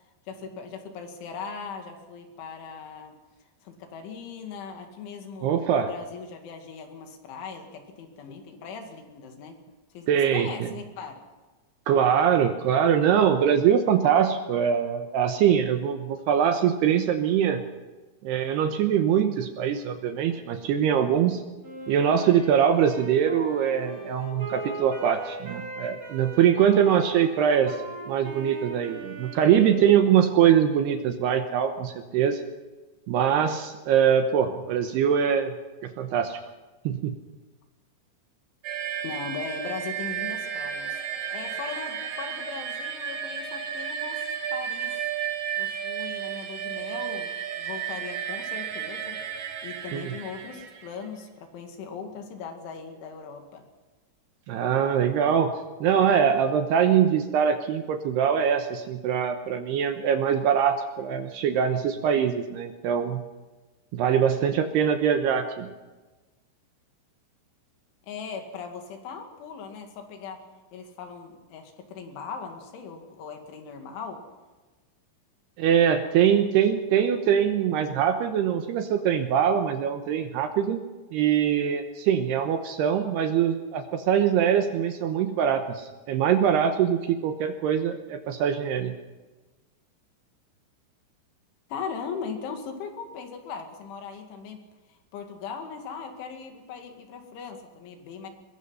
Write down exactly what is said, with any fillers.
Já fui, já fui para o Ceará, já fui para Santa Catarina, aqui mesmo Opa. no Brasil já viajei em algumas praias, que aqui tem também, tem praias lindas, né? Vocês, vocês conhecem, Tem. né, claro? Claro, claro. Não, o Brasil é fantástico. É, assim, eu vou, vou falar assim, experiência minha. É, eu não tive em muitos países, obviamente, mas tive em alguns. E o nosso litoral brasileiro é, é um capítulo à parte, né? É, no- por enquanto eu não achei praias mais bonitas ainda. No Caribe tem algumas coisas bonitas lá e tal, com certeza. Mas, é, pô, o Brasil é, é fantástico. Não, o Brasil tem lindas praias. É, fora, do- fora do Brasil, eu conheço apenas Paris. Eu fui na minha lua de mel, voltaria com certeza. E também tenho outros planos para conhecer outras cidades aí da Europa. Ah, legal. Não, é, a vantagem de estar aqui em Portugal é essa, assim, para para mim é, é mais barato para chegar nesses países, né? Então, vale bastante a pena viajar aqui. É, para você tá um pulo, né? Só pegar, eles falam, é, acho que é trem bala, não sei, ou, ou é trem normal. É, tem, tem, tem o trem mais rápido, não chega a ser o trem bala, mas é um trem rápido. E sim, é uma opção, mas o- as passagens aéreas também são muito baratas. É mais barato do que qualquer coisa é passagem aérea. Caramba, então super compensa. Claro, você mora aí também, Portugal, mas ah, eu quero ir para ir, ir para França, também é bem mais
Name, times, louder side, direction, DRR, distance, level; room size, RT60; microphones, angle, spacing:
voice 1, 0.3-3.2 3.6-5.5 5.8-9.6 9.9-11.2 39.0-41.0 41.3-44.2 44.5-45.0 45.6-49.2 49.6-53.6 68.1-70.4 70.7-74.2 91.7-94.6 95.1-98.3, left 5 dB, 75° left, 4 dB, 4.5 m, -39 dB
voice 2, 5.4-5.9 10.1-10.7 11.9-17.6 18.2-21.4 21.9-27.8 28.1-32.4 33.1-35.5 35.8-36.4 36.8-37.2 49.9-50.1 54.5-55.5 55.8-63.2 63.9-65.7 75.6-80.8 81.1-88.9, right 8 dB, 75° right, 7 dB, 2.7 m, -23 dB
Wind instrument woodwind instrument, 21.6-30.5, right 3 dB, 30° right, 6.1 m, -39 dB
sound 1, 38.6-51.0, right 8 dB, 50° right, 3.3 m, -33 dB
22.5 x 21.5 x 5.7 m, 1.2 s
omnidirectional pair, 5.6 m